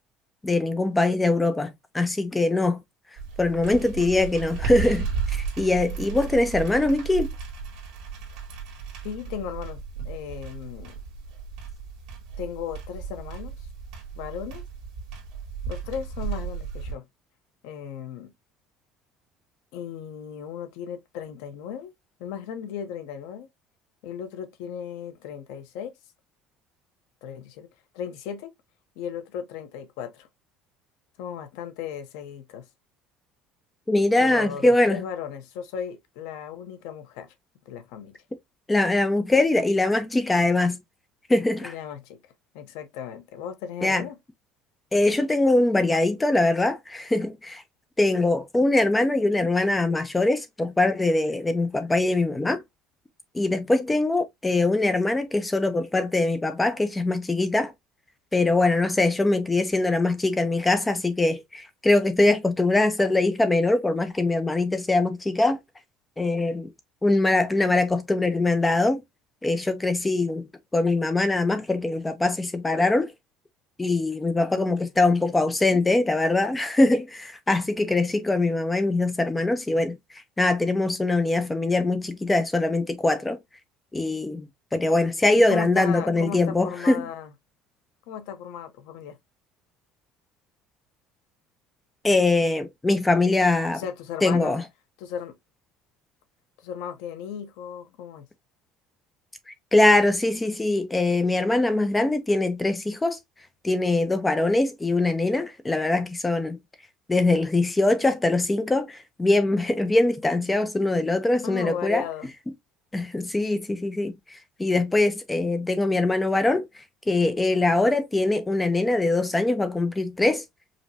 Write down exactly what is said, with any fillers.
de ningún país de Europa. Así que no, por el momento te diría que no. ¿Y, a- y vos tenés hermanos, Vicky? Sí, tengo hermanos. em, tengo tres hermanos varones. Los tres son más grandes que yo. Em, y uno tiene treinta y nueve. El más grande tiene treinta y nueve. El otro tiene treinta y seis, treinta y siete, treinta y siete y el otro treinta y cuatro. Somos bastante seguidos. Mirá, Pero qué los tres bueno. varones. Yo soy la única mujer de la familia. La, la mujer y la, y la más chica, además. Y la más chica. Exactamente. ¿Vos tenés Ya, hermanos? eh, yo tengo un variadito, la verdad. Tengo un hermano y una hermana mayores por parte de, de mi papá y de mi mamá. Y después tengo eh, una hermana que es solo por parte de mi papá, que ella es más chiquita. Pero bueno, no sé, yo me crié siendo la más chica en mi casa, así que creo que estoy acostumbrada a ser la hija menor, por más que mi hermanita sea más chica. Eh, un mala- una mala costumbre que me han dado. Eh, yo crecí con mi mamá nada más porque mis papás se separaron y mi papá como que estaba un poco ausente, la verdad. Así que crecí con mi mamá y mis dos hermanos y bueno, nada, tenemos una unidad familiar muy chiquita de solamente cuatro. Y pero bueno, se ha ¿Y ido cómo agrandando está, con el cómo está tiempo. formada, cómo está formada tu familia? Eh, mi O familia sea, tus tengo, hermanos, tus, her- tus hermanos tienen hijos, ¿cómo es? claro, sí, sí, sí. Eh, mi hermana más grande tiene tres hijos, tiene dos varones y una nena. La verdad que son desde los dieciocho hasta los cinco bien, bien distanciados uno del otro, es una Muy locura. variado. Sí, sí, sí, sí. Y después eh, tengo mi hermano varón, que él ahora tiene una nena de dos años, va a cumplir tres.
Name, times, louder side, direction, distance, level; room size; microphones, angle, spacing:
voice 1, 0.4-2.8 3.4-7.3 33.9-35.0 38.7-40.8 41.3-41.7 43.8-44.0 44.9-47.6 48.0-52.6 53.3-57.7 58.3-65.6 66.2-66.7 67.0-69.0 69.4-70.5 70.7-73.1 73.8-80.0 80.4-83.4 83.9-87.1 92.0-93.8 94.2-94.6 99.7-103.2 103.6-106.6 107.1-112.0 112.9-120.4, left 2 dB, 10° left, 0.3 m, -22 dB
sound 1, 3.2-16.9, right 5 dB, 65° right, 1.6 m, -34 dB
voice 2, 9.0-11.0 12.4-13.5 14.1-14.6 15.7-17.0 17.6-18.3 19.7-21.9 22.2-23.5 24.0-25.9 27.2-27.7 27.9-28.5 29.0-30.3 31.2-32.6 34.2-37.3 37.7-38.2 41.6-42.2 42.5-44.2 74.6-74.7 85.3-87.3 88.1-89.2 93.7-94.6 95.0-95.3 96.6-98.3 111.4-112.3, left 8 dB, 80° left, 0.7 m, -36 dB
5.0 x 2.1 x 2.7 m
cardioid pair, 170°, 0 cm